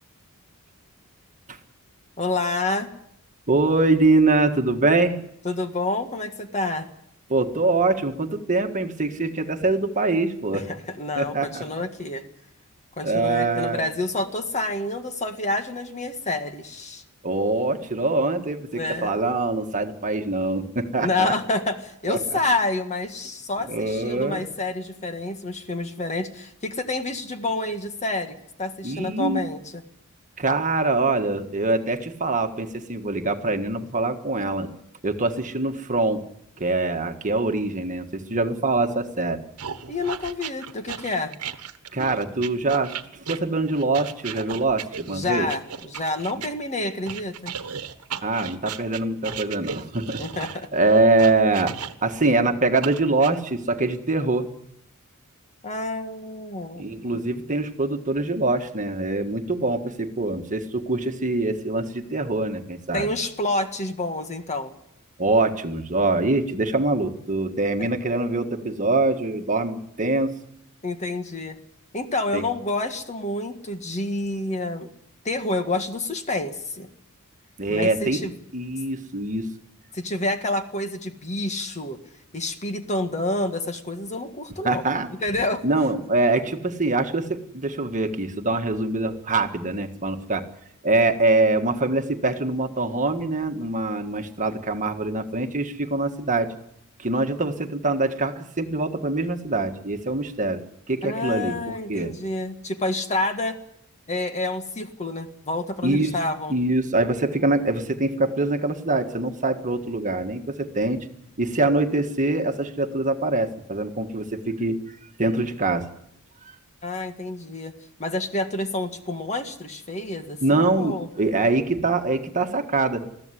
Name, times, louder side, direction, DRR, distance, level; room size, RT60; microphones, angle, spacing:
voice 1, 2.2-2.9 5.4-6.9 10.5-12.2 13.0-17.0 18.7-19.1 21.0-29.8 39.9-41.3 45.1-47.5 50.2-50.7 55.6-56.8 57.1-57.2 62.9-64.7 67.8-67.9 70.8-71.6 71.9-74.9 75.3-76.9 77.7-78.3 79.9-82.0 82.3-84.8 85.2-85.6 101.0-103.6 104.1-106.5 116.8-117.7 118.0-121.1, left 2 dB, 30° left, 7 dB, 1.8 m, -28 dB
voice 2, 3.5-5.2 7.3-10.7 11.2-11.6 13.0-13.8 17.2-21.3 22.1-22.4 23.6-24.5 28.8-29.4 30.4-34.7 35.0-36.2 36.6-39.4 41.9-45.5 48.2-51.7 52.0-54.5 56.7-63.1 65.2-70.4 72.3-72.4 77.6-78.2 78.5-79.5 84.6-85.1 85.6-90.5 90.8-96.5 97.0-100.6 100.9-102.1 105.8-106.1 106.5-111.1 111.4-115.9 116.4-116.5 120.4-123.0, right 2 dB, 35° right, 6 dB, 1.7 m, -24 dB
sound 1, 39.6-46.5 47.1-52.2 52.8-53.3, right 7 dB, 85° right, 1.2 m, -35 dB
21.5 x 14.5 x 10.0 m, 0.75 s
head